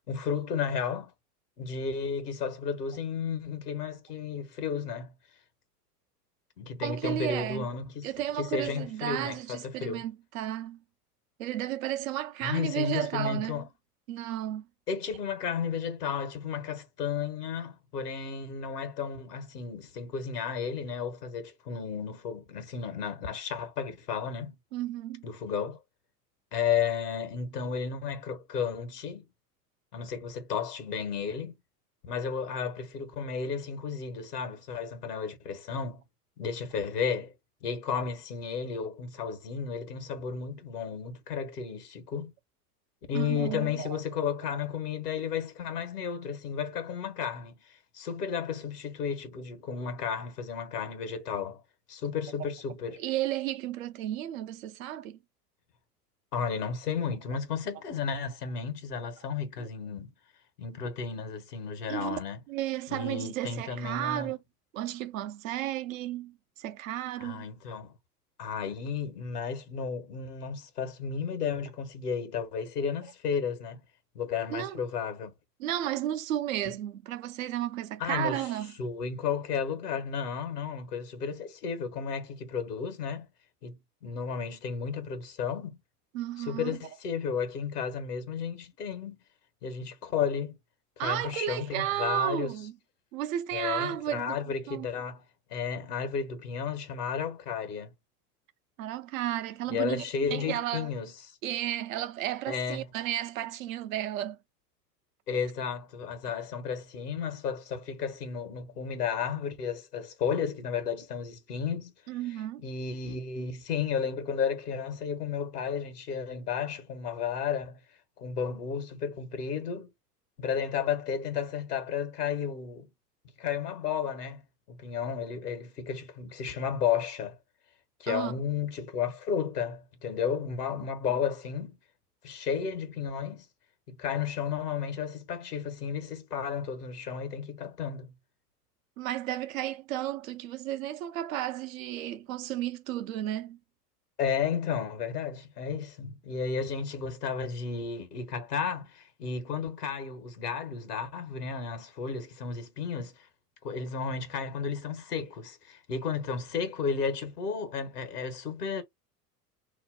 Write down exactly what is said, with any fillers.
um fruto, na real, de que só se produz em, em climas que frios, né? Que tem Como que que ter um ele período do é? ano que, Eu tenho que uma seja em frio, né? Que curiosidade de faça frio. experimentar. Ele deve parecer uma Ai, carne você nunca vegetal, né? experimentou? Não. É tipo uma carne vegetal, é tipo uma castanha, porém não é tão assim, sem cozinhar ele, né? Ou fazer tipo no, no fogo, assim, na, na na chapa que fala, né? Uhum. Do fogão. É, então ele não é crocante, a não ser que você toste bem ele. Mas eu, ah, eu prefiro comer ele assim cozido, sabe? Você faz na panela de pressão, deixa ferver, e aí come assim ele, ou com salzinho. Ele tem um sabor muito bom, muito característico. E também se você colocar na comida, ele vai ficar mais neutro, assim, vai ficar como uma carne. Super dá pra substituir, tipo, de como uma carne, fazer uma carne vegetal. Super, super, super. E ele é rico em proteína, você sabe? Olha, não sei muito, mas com certeza, né? As sementes, elas são ricas em, em proteínas, assim, no E geral, né? você sabe me E dizer se tem é também um. caro? Onde que consegue? Se é caro? Ah, então. Aí, mas não, não faço a mínima ideia onde conseguir aí. Talvez seria nas feiras, né? Lugar mais Não, provável. não, mas no sul mesmo. Para vocês é uma coisa Ah, no cara ou não? sul, em qualquer lugar. Não, não, uma coisa super acessível. Como é aqui que produz, né? E normalmente tem muita produção, super Uhum. acessível. Aqui em casa mesmo a gente tem. E a gente colhe, cai Ai, no que chão, tem legal! vários. Vocês têm a É, a árvore do árvore que pinhão. dá, é, a árvore do pinhão se chama araucária. Araucária, aquela E ela é cheia bonitinha de que ela espinhos. é, ela é para cima, É, né? As patinhas dela. exato. As asas são para cima, só, só fica assim no, no cume da árvore, as, as folhas, que na verdade são os espinhos. Uhum. E sim, eu lembro quando eu era criança, ia com meu pai, a gente ia lá embaixo com uma vara, com um bambu super comprido, para tentar bater, tentar acertar para cair o que cai uma bola, né? O pinhão, ele, ele fica tipo o que se chama bocha, que é Ah, um tipo a fruta, entendeu? Uma, uma bola assim, cheia de pinhões, e cai no chão, normalmente ela se espatifa assim, eles se espalham todos no chão e tem que ir catando. mas deve cair tanto que vocês nem são capazes de consumir tudo, né? É, então, verdade, é isso. E aí a gente gostava de ir catar, e quando caem os galhos da árvore, né, as folhas, que são os espinhos, co- eles normalmente caem quando eles estão secos. E aí quando estão secos, ele é tipo, é, é- é super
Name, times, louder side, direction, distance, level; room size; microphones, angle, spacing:
voice 1, 0.1-1.1 1.6-5.1 6.6-8.1 8.3-10.0 12.4-13.7 14.9-24.6 25.2-25.8 26.5-29.3 29.9-31.5 32.0-36.0 36.4-37.3 37.6-42.3 43.1-51.6 51.9-53.0 56.3-60.1 60.6-62.4 62.9-64.4 67.2-67.9 68.4-73.8 74.1-75.3 76.6-76.8 78.0-78.4 78.8-83.3 83.6-85.8 86.4-89.2 89.6-90.6 91.0-92.5 93.5-95.2 95.5-97.9 99.7-101.4 102.5-102.8 105.3-111.9 112.6-117.8 118.2-119.9 120.4-122.9 123.4-127.4 128.0-131.8 132.2-133.5 133.9-138.1 144.2-153.3 153.6-158.8, left 6 dB, 75° left, 1.4 m, -33 dB
voice 2, 6.8-7.7 8.0-10.8 11.4-13.6 14.1-14.7 24.7-25.2 43.1-44.0 44.5-44.6 53.0-55.2 59.6-59.7 61.9-62.2 62.5-64.4 64.7-67.5 74.5-74.8 75.6-78.7 86.1-86.8 91.0-92.7 93.1-94.4 94.7-94.9 98.8-100.9 101.4-104.4 112.1-112.7 128.1-128.3 139.0-143.6, right 13 dB, 55° right, 0.8 m, -33 dB
2.9 x 2.1 x 3.8 m
figure-of-eight pair, 85°, 48 cm